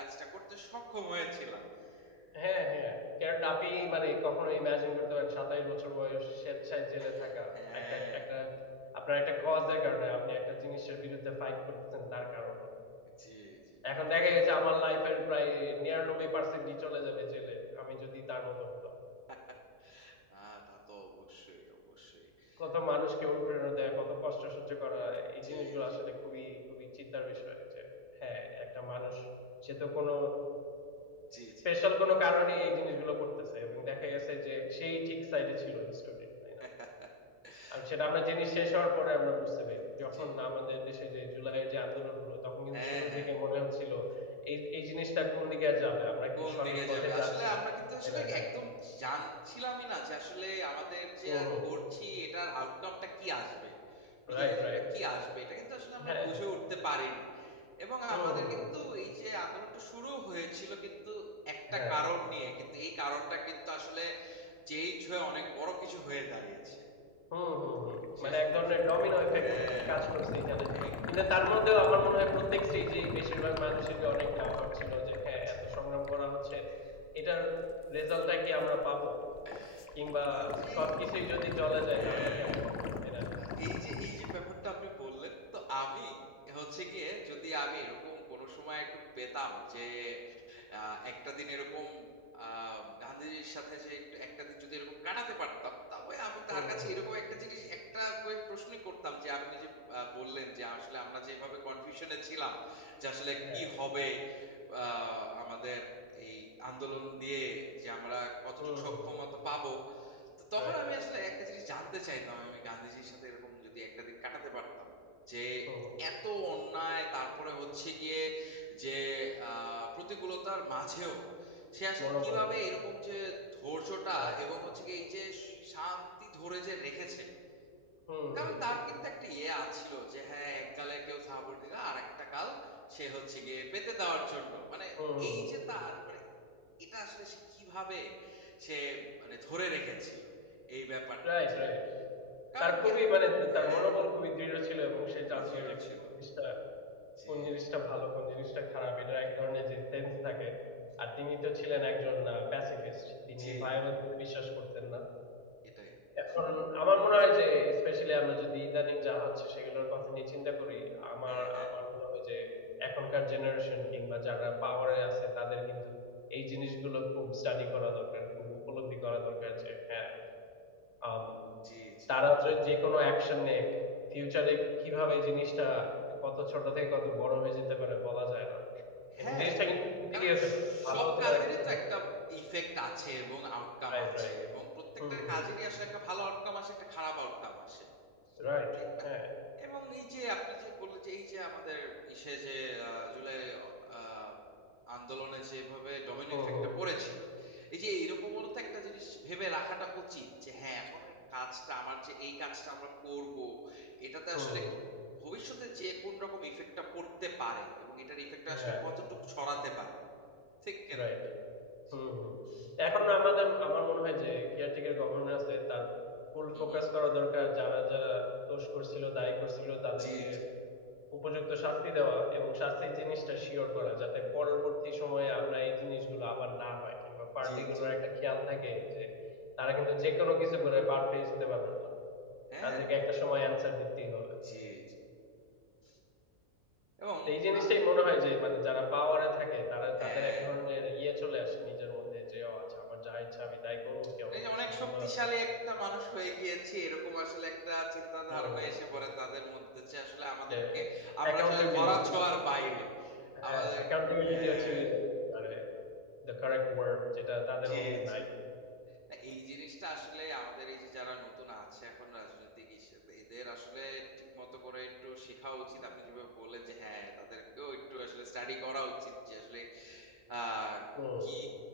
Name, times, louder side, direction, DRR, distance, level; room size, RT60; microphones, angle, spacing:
voice 1, 0.0-2.1 7.0-8.3 13.2-13.8 19.8-22.6 25.4-25.7 31.3-31.7 36.6-37.1 37.4-37.9 40.1-40.4 42.7-43.3 46.4-54.6 54.9-60.8 61.1-66.9 68.2-68.6 69.3-70.0 70.7-71.2 75.5-75.6 76.8-76.9 79.4-79.9 80.3-80.9 81.9-82.6 83.4-86.2 86.5-88.9 89.2-92.0 92.3-105.9 106.1-110.2 110.5-114.9 115.3-115.7 116.0-127.3 128.3-136.2 136.9-140.3 140.7-141.2 142.5-142.9 143.5-143.9 145.3-146.1 147.2-147.5 153.4-153.7 155.8-156.0 161.3-161.7 171.6-172.1 179.1-179.6 180.1-184.7 185.1-187.9 189.0-189.1 189.6-194.3 194.9-204.6 205.2-206.6 206.9-208.9 209.2-210.0 210.6-211.1 211.9-212.2 212.5-212.7 216.5-216.8 220.0-220.5 227.4-227.9 232.5-232.8 234.4-234.8 235.8-236.0 237.0-237.7 240.0-240.5 244.3-253.9 254.3-254.9 257.6-258.3 259.2-270.8 271.2-271.5, right 1 dB, 50° right, 1 dB, 0.6 m, -41 dB
voice 2, 2.3-8.5 8.9-12.5 13.8-18.8 22.6-27.9 28.2-29.3 29.6-30.3 31.6-36.2 36.4-36.7 37.7-44.1 44.4-47.3 48.0-48.5 51.2-51.6 54.3-54.8 56.0-56.4 58.1-58.7 61.7-62.0 67.3-69.5 69.9-70.7 71.1-76.6 77.1-77.6 77.9-79.2 80.0-83.6 96.5-96.9 103.4-103.6 108.6-109.1 110.6-110.8 115.7-116.0 122.0-122.4 124.2-124.4 128.1-128.5 135.0-135.5 141.2-141.8 142.6-145.7 146.2-146.6 147.3-150.6 151.0-155.1 156.1-166.0 166.3-170.1 171.0-171.4 172.1-173.7 174.1-175.9 176.2-178.6 179.2-181.4 183.9-184.3 185.0-185.4 188.4-188.7 189.0-189.3 196.3-196.7 204.3-204.8 208.5-208.8 210.9-211.2 211.9-212.4 212.8-215.9 216.3-220.4 221.1-229.1 229.6-231.9 232.6-234.4 237.3-244.4 244.9-245.1 248.3-248.8 250.5-250.9 251.2-251.9 253.4-255.7 256.2-258.3 271.0-271.3, left 3 dB, 50° left, 3 dB, 1.2 m, -33 dB
sound 1, 67.9-78.2 78.6-79.1 79.3-84.4, left 6 dB, 80° left, 0.5 m, -41 dB
8.7 x 7.0 x 6.1 m, 2.7 s
omnidirectional pair, 1.6 m